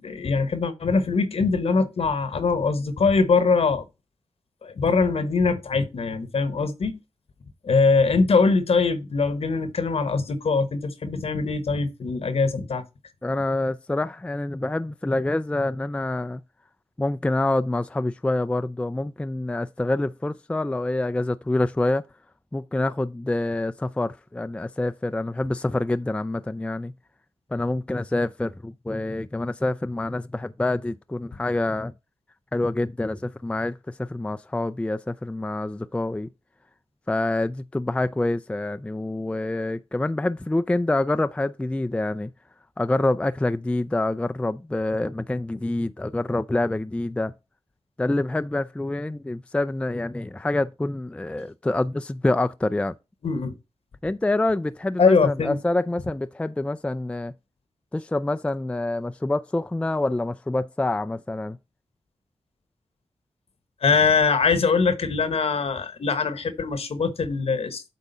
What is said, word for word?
يعني بحب اعملها في الويك اند، اللي انا اطلع انا واصدقائي بره بره المدينه بتاعتنا، يعني فاهم قصدي. آه، انت قول لي طيب، لو جينا نتكلم على اصدقائك، انت بتحب تعمل ايه طيب في الاجازه بتاعتك؟ انا الصراحه يعني اللي بحب في الاجازه ان انا ممكن اقعد مع اصحابي شويه برضه، ممكن استغل الفرصه لو هي اجازه طويله شويه، ممكن اخد آه، سفر، يعني اسافر. انا بحب السفر جدا عامه يعني، فانا ممكن اسافر، وكمان اسافر مع ناس بحبها، دي تكون حاجه حلوه جدا. اسافر مع عيلتي، اسافر مع اصحابي، اسافر مع اصدقائي، فدي بتبقى حاجة كويسة يعني. وكمان بحب في الويكند أجرب حاجات جديدة يعني، أجرب أكلة جديدة، أجرب آه، مكان جديد، أجرب لعبة جديدة. ده اللي بحب يعني في الويكند، بسبب إن يعني حاجة تكون آه، أتبسط بيها أكتر يعني. م-م. أنت إيه رأيك؟ بتحب ايوه مثلا، فهمت. أسألك مثلا، بتحب مثلا آه، تشرب مثلا آه، مشروبات سخنة ولا مشروبات ساقعة مثلا؟ آه عايز اقول لك اللي انا لا انا بحب المشروبات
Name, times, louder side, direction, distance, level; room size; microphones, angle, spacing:
voice 1, 0.0-3.8 4.6-7.0 7.6-12.8 53.2-53.5 55.0-55.6 63.8-67.8, left 4 dB, 65° left, 1.1 m, -22 dB
voice 2, 13.2-16.4 17.0-22.0 22.5-26.9 27.5-31.9 32.5-36.3 37.1-42.3 42.8-47.3 48.0-53.0 54.0-57.3 57.9-61.6, left 2 dB, 10° left, 0.4 m, -26 dB
8.2 x 3.7 x 5.5 m
wide cardioid pair, 80°, 11 cm